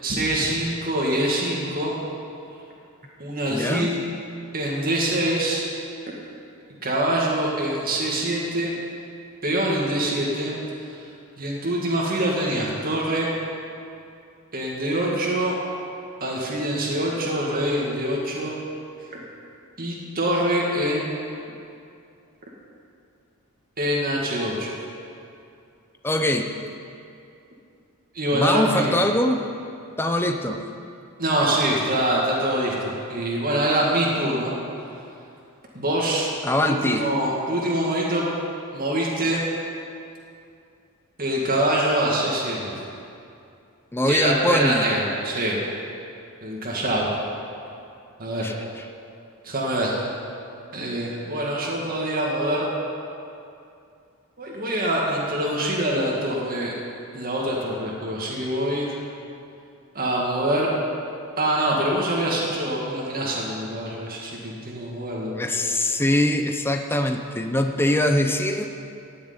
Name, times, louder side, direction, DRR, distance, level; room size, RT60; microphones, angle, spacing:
voice 1, 0.0-1.9 3.2-4.0 4.5-5.6 6.8-8.7 9.4-10.6 10.9-11.1 11.4-13.3 14.5-15.6 16.2-18.5 19.1-19.2 19.8-21.1 23.8-24.7 28.1-29.0 31.2-34.6 35.7-36.3 36.6-38.3 38.7-39.4 41.2-42.7 44.1-45.6 46.4-47.1 48.2-48.5 49.4-50.0 50.7-52.7 54.4-56.7 57.1-59.0 59.9-60.7 61.4-65.3 65.6-65.8, right 1 dB, 40° right, -4 dB, 2.2 m, -24 dB
voice 2, 3.5-4.0 26.0-26.5 28.3-29.4 30.0-30.6 36.4-37.1 43.9-44.9 48.4-48.8 65.3-68.8, left 1 dB, 10° left, 5 dB, 0.6 m, -23 dB
15.5 x 7.0 x 9.6 m, 2.6 s
head